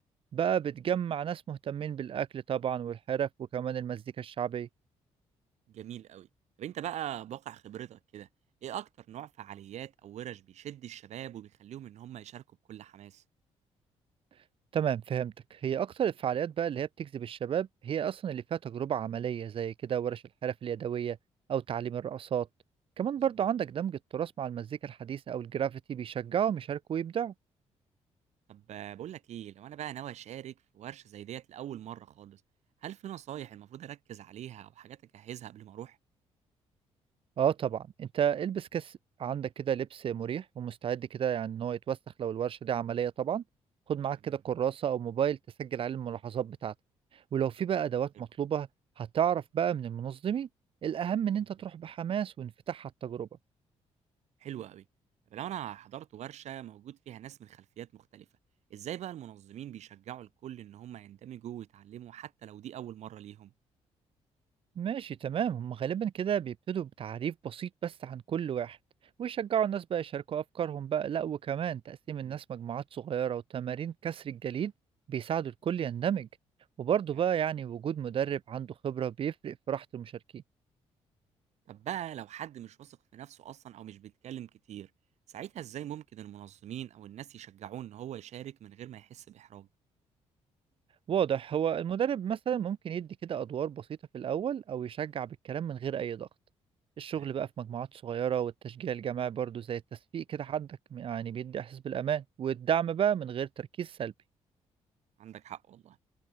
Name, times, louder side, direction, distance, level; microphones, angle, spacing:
voice 1, 0.3-4.7 14.7-21.2 21.5-22.5 23.0-27.3 37.4-43.4 43.9-46.7 47.3-48.7 49.0-50.5 50.8-53.3 64.8-68.8 69.2-74.7 75.1-76.3 76.8-80.4 91.1-93.9 94.1-96.3 97.0-99.8 100.1-104.1, right 9 dB, 50° right, 0.6 m, -32 dB
voice 2, 5.7-6.3 6.6-8.3 8.6-12.4 12.7-13.2 28.5-32.4 32.8-36.0 54.4-54.8 55.3-58.3 58.7-63.5 72.2-72.4 81.7-84.9 85.3-89.7 97.1-97.3 105.2-106.0, right 11 dB, 75° right, 1.6 m, -43 dB
cardioid pair, 100°, 12 cm